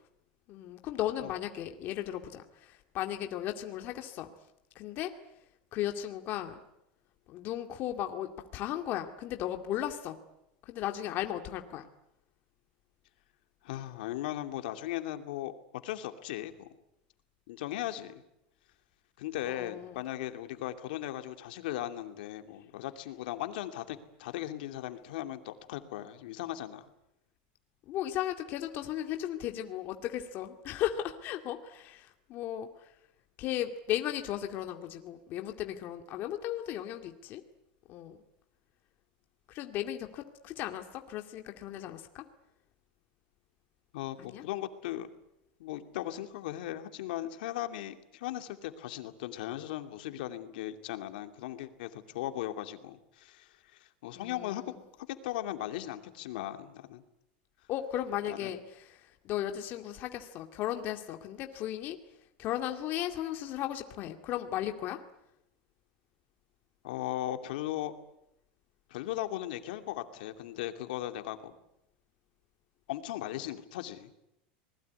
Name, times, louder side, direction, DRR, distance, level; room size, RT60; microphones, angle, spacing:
voice 1, 0.5-4.3 4.7-5.1 5.7-6.6 7.3-10.2 10.6-11.9 19.4-20.0 27.9-33.0 33.4-37.4 37.9-38.2 39.5-42.2 44.2-44.5 54.1-54.8 57.7-62.0 62.4-65.0, left 12 dB, 45° left, 5 dB, 2.2 m, -36 dB
voice 2, 13.6-15.5 15.8-16.7 17.5-18.2 19.2-26.8 43.9-45.1 45.6-54.6 55.1-57.0 58.3-58.5 66.8-67.9 68.9-71.5 72.9-74.1, left 13 dB, 80° left, 7 dB, 2.6 m, -38 dB
26.5 x 20.5 x 9.7 m, 0.84 s
supercardioid pair, 145°, 5 cm